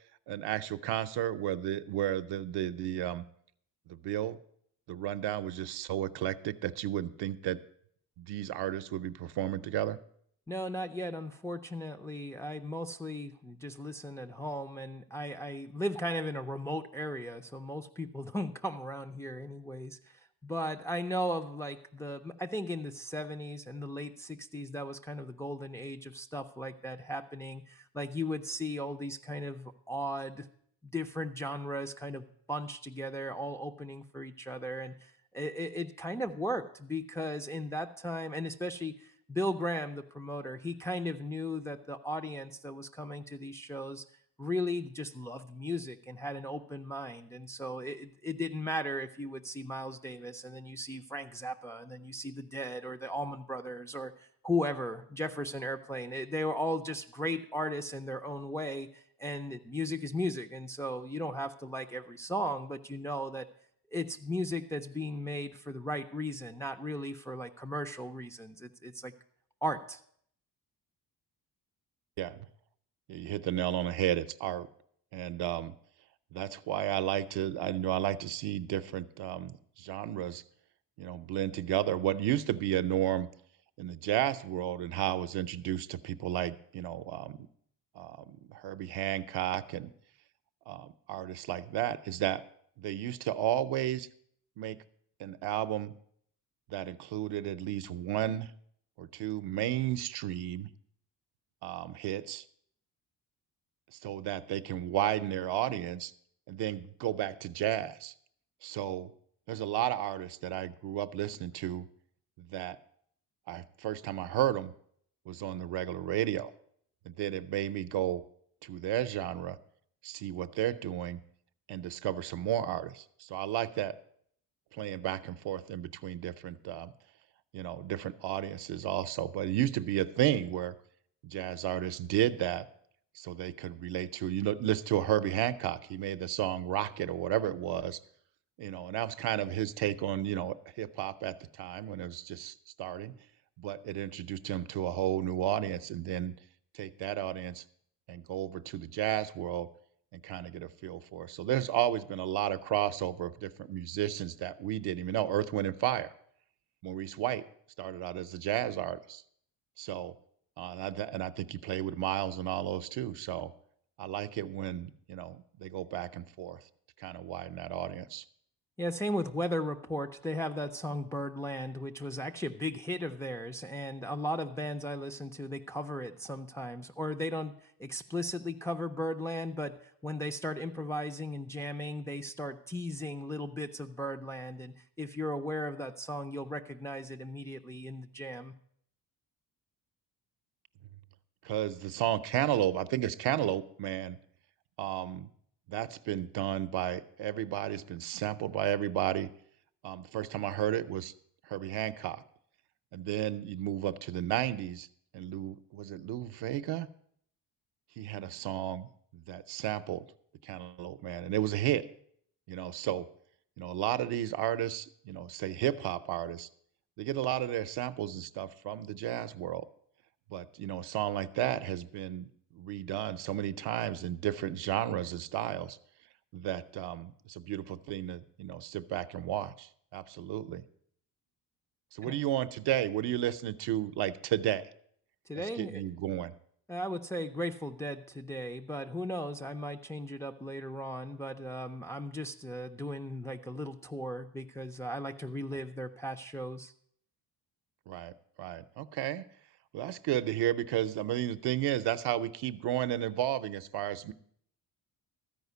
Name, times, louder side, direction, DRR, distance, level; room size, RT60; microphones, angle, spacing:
voice 1, 0.3-3.2 3.9-4.4 4.9-7.6 8.2-10.0 72.2-72.5 73.1-74.7 75.1-75.7 76.3-80.4 81.0-83.3 83.8-87.4 88.0-89.9 90.7-92.4 92.8-94.1 94.6-94.8 95.2-95.9 96.7-98.5 99.0-100.7 101.6-102.4 103.9-106.1 106.5-108.1 108.6-109.1 109.5-111.9 112.4-112.8 113.5-114.7 115.3-116.5 117.0-118.2 118.6-119.6 120.0-121.2 121.7-123.9 124.7-126.9 127.5-130.8 131.2-132.7 133.1-138.0 138.6-143.1 143.6-146.3 146.7-147.6 148.1-149.7 150.1-156.1 156.8-157.5 157.8-159.2 159.8-160.1 160.6-163.5 164.0-166.6 167.0-168.2 191.4-194.2 194.8-195.3 195.7-199.3 199.8-201.1 201.4-202.2 202.9-204.9 205.1-206.9 208.0-210.1 210.4-211.8 212.5-213.1 213.6-216.5 217.0-219.6 220.3-225.8 226.3-230.6 231.9-234.7 235.3-236.3 247.9-248.1 248.4-249.2 249.7-254.1, right 12 dB, 75° right, 11 dB, 0.6 m, -33 dB
voice 2, 10.5-30.5 30.8-44.0 44.4-63.5 63.9-69.1 69.6-70.0 168.8-188.5 232.0-232.1 235.3-235.8 236.7-246.7, left 1 dB, 10° left, 4 dB, 0.3 m, -37 dB
13.5 x 5.0 x 8.1 m, 0.65 s
cardioid pair, 150°, 39 cm